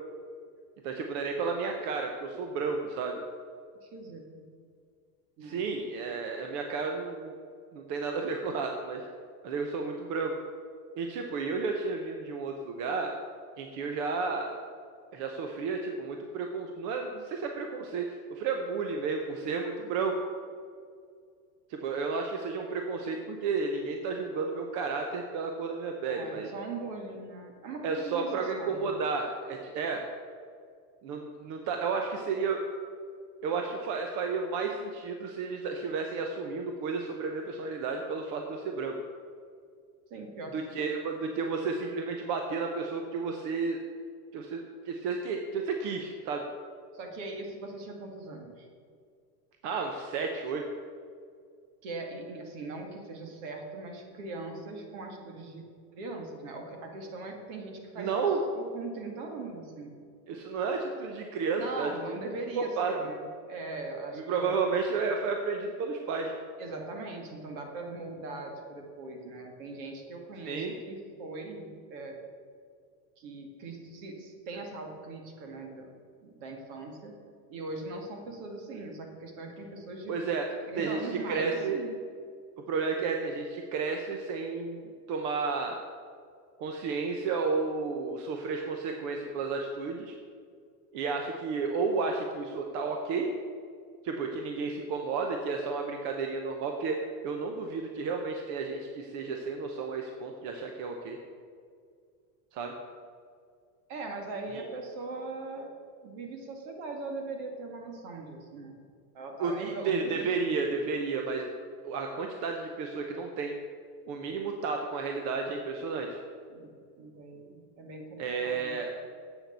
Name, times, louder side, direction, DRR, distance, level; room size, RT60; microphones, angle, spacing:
voice 1, 0.8-3.2 5.4-7.3 7.7-9.0 9.4-10.3 11.0-13.1 13.6-14.5 15.1-20.2 21.7-26.5 27.8-30.0 31.0-32.6 33.4-38.9 40.5-43.8 44.3-46.4 49.6-50.7 58.0-58.4 60.3-61.9 62.6-63.0 64.1-66.4 70.4-70.8 80.1-81.8 82.7-85.8 86.6-90.1 90.9-93.3 94.0-97.0 97.2-101.2 102.5-102.7 104.5-104.6 109.4-111.5 111.8-113.6 114.1-116.2 118.2-118.9, right 4 dB, 40° right, 3 dB, 0.9 m, -32 dB
voice 2, 3.8-4.5 5.4-5.7 26.1-29.0 40.1-40.6 46.9-48.7 51.8-55.7 56.0-58.2 58.5-60.0 61.6-64.7 66.6-72.2 73.2-75.9 76.2-77.2 77.5-80.2 80.6-82.0 103.9-105.7 106.0-108.8 109.1-110.5 116.5-116.7 117.0-118.9, right 3 dB, 55° right, 2 dB, 2.2 m, -40 dB
7.9 x 6.4 x 8.1 m, 2.2 s
supercardioid pair, 150°, 47 cm